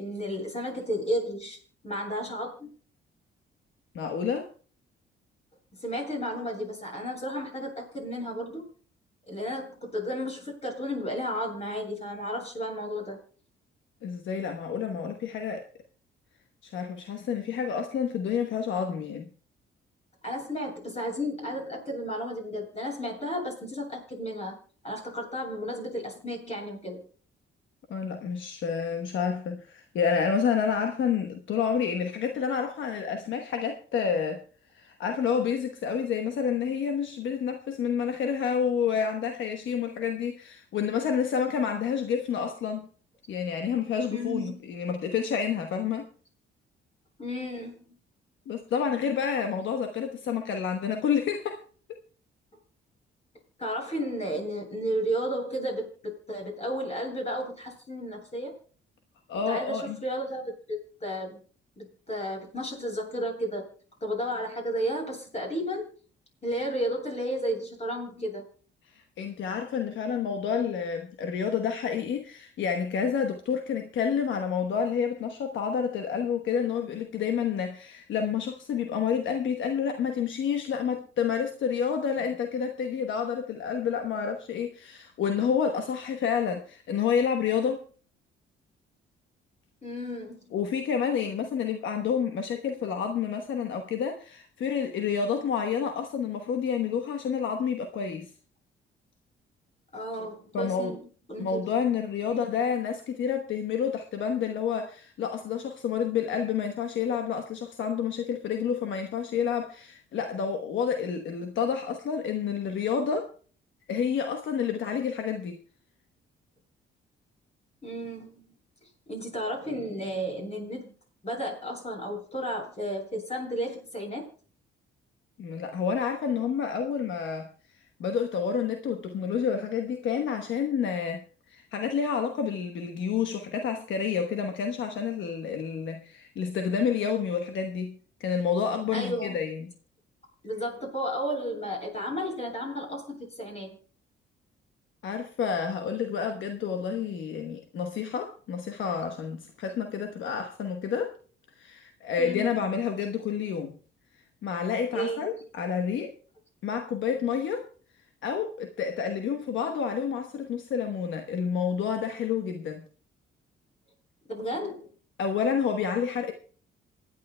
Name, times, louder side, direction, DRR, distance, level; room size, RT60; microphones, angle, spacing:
voice 1, 0.0-1.6 1.8-2.7 5.8-8.7 9.3-13.2 20.2-24.6 24.8-27.0 44.1-44.6 47.2-47.7 53.6-58.5 59.4-61.4 61.8-63.7 64.0-65.9 66.4-68.4 89.8-90.5 99.9-101.0 101.3-101.6 102.3-102.5 117.8-118.4 119.1-120.9 121.2-124.3 138.9-139.4 140.4-143.8 152.2-152.5 154.9-155.3 164.3-164.9, equal, 35° left, 0 dB, 7.8 m, -33 dB
voice 2, 3.9-4.5 14.0-15.7 16.6-19.3 27.9-34.4 34.7-42.9 43.3-46.1 48.5-51.6 59.3-60.0 69.2-87.8 90.5-98.3 100.5-101.0 101.4-113.3 113.9-115.6 125.4-127.5 128.0-131.2 131.5-139.7 145.0-151.1 151.6-153.8 154.4-156.1 156.6-157.6 158.2-162.8 165.2-166.3, left 7 dB, 75° left, 5 dB, 1.1 m, -29 dB
27.5 x 10.0 x 2.2 m, 0.41 s
cardioid pair, 90°, 20 cm